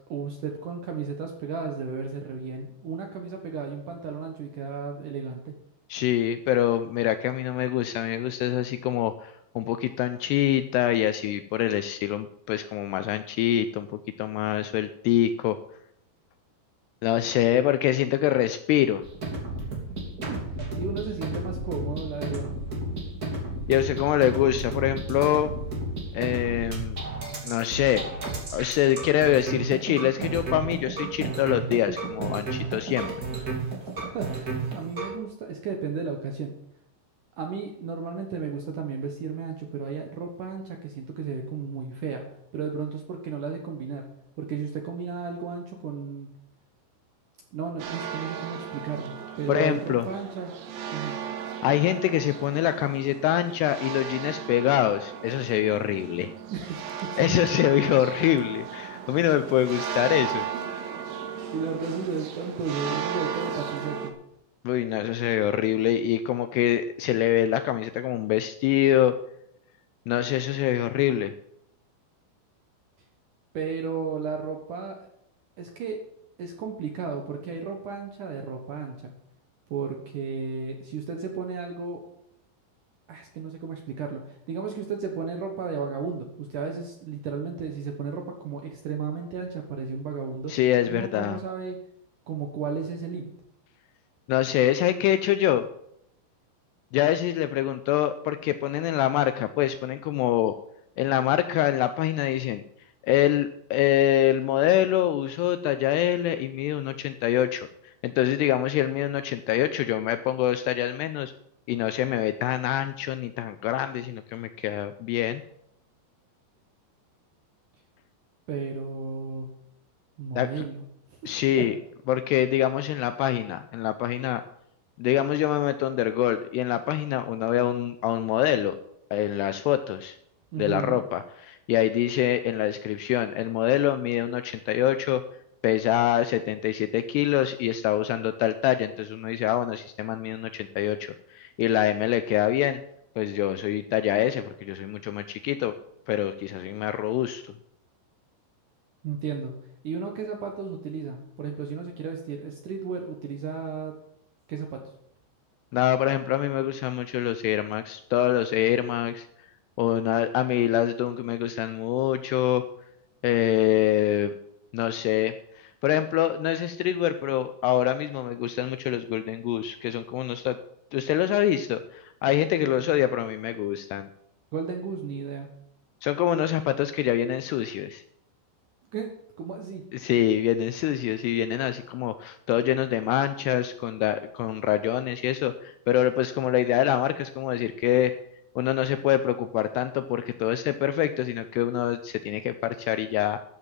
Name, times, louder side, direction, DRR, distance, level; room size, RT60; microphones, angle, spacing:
voice 1, 0.1-5.5 20.3-22.5 33.8-36.5 37.4-42.2 42.5-44.1 44.4-46.3 47.5-50.5 50.9-51.2 56.5-57.4 61.5-64.1 73.5-75.0 75.6-76.0 76.4-79.1 79.7-82.0 83.1-90.5 90.9-91.8 92.3-93.3 118.5-119.5 120.2-120.8 121.1-121.7 130.5-131.0 149.0-149.5 149.8-153.9 154.5-154.8 172.6-172.9 174.5-175.5 178.9-179.1 179.4-179.8, right 5 dB, 65° right, 3 dB, 2.1 m, -33 dB
voice 2, 5.9-13.9 14.2-15.6 17.0-19.0 23.7-25.5 26.1-27.0 27.4-28.1 28.5-33.1 49.5-50.1 51.6-56.3 57.2-60.5 64.6-69.1 70.1-71.3 90.5-91.4 94.3-95.7 96.9-100.6 101.0-102.6 103.1-111.3 111.7-115.4 120.4-120.6 121.3-121.8 122.1-124.4 125.0-128.7 129.1-130.2 130.6-135.2 135.6-142.8 143.2-145.7 146.1-147.4 155.7-159.3 159.8-162.6 163.2-164.4 164.7-170.6 170.9-174.1 176.0-178.0 179.9-188.1 188.6-193.4, left 12 dB, 80° left, 11 dB, 2.4 m, -25 dB
sound 1, 19.0-35.1, right 2 dB, 25° right, 2.3 m, -32 dB
sound 2, 47.8-64.1, right 8 dB, 80° right, 3.6 m, -36 dB
13.5 x 7.2 x 7.4 m, 0.73 s
omnidirectional pair, 5.3 m